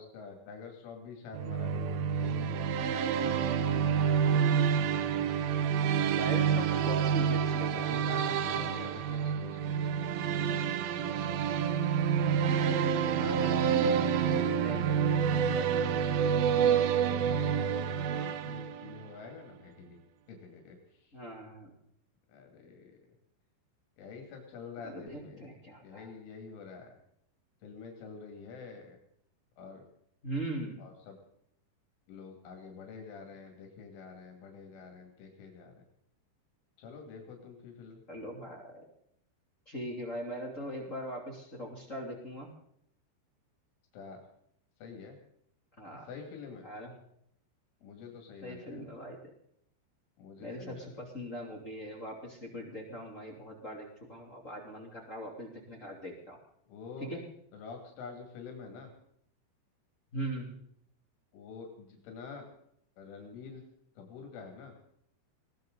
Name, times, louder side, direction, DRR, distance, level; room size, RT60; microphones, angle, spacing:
voice 1, 0.0-2.8 3.1-4.5 7.7-11.4 12.6-13.0 16.0-17.0 17.4-20.0 20.3-21.1 22.3-22.9 24.0-25.5 25.8-27.0 27.6-29.0 29.6-29.8 30.8-31.2 32.1-35.8 36.8-38.0 43.9-44.2 44.8-45.2 46.0-46.7 47.8-48.8 50.2-51.0 56.7-57.1 57.5-58.9 61.3-62.5 63.0-63.6 64.0-64.7, left 5 dB, 85° left, 3 dB, 4.9 m, -47 dB
sound 1, 1.3-19.1, right 7 dB, 75° right, 2.3 m, -28 dB
voice 2, 6.2-7.9 13.0-15.2 21.1-21.7 24.8-26.1 30.2-30.8 38.1-38.8 39.7-42.5 45.8-46.1 46.6-46.9 48.4-49.3 50.4-56.4 57.0-57.2 60.1-60.5, equal, 20° left, 0 dB, 2.3 m, -40 dB
20.5 x 18.0 x 4.0 m, 0.72 s
omnidirectional pair, 5.4 m